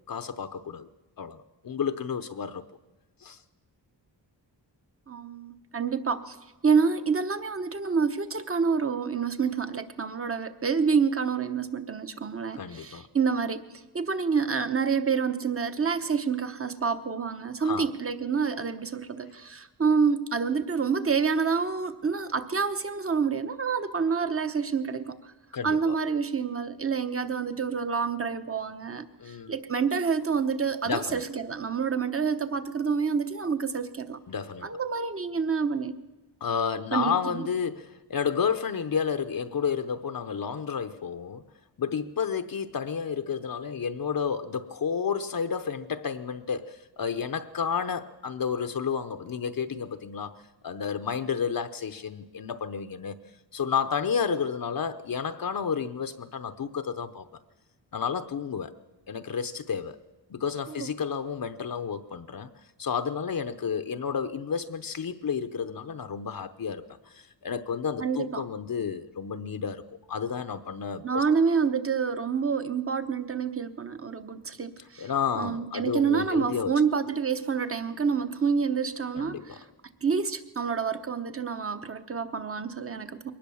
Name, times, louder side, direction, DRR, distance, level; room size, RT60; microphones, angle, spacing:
voice 1, 0.1-0.9 1.2-2.6 3.2-3.4 12.6-13.1 17.6-17.9 25.5-26.0 29.2-29.5 30.9-31.2 34.3-34.7 36.4-41.4 41.8-50.3 50.6-53.2 53.5-57.3 57.9-58.7 59.1-60.0 60.3-62.5 62.8-69.8 70.1-71.2 75.0-76.7 79.1-79.6, left 6 dB, 50° left, 9 dB, 0.8 m, -31 dB
voice 2, 5.1-6.4 6.6-13.6 13.9-25.3 25.6-34.2 34.6-36.0 36.9-37.5 60.7-60.9 68.0-68.4 71.0-75.1 75.3-79.6 80.0-83.3, right 5 dB, 30° right, 10 dB, 1.0 m, -28 dB
22.5 x 19.0 x 7.1 m, 1.1 s
wide cardioid pair, 170°, 43 cm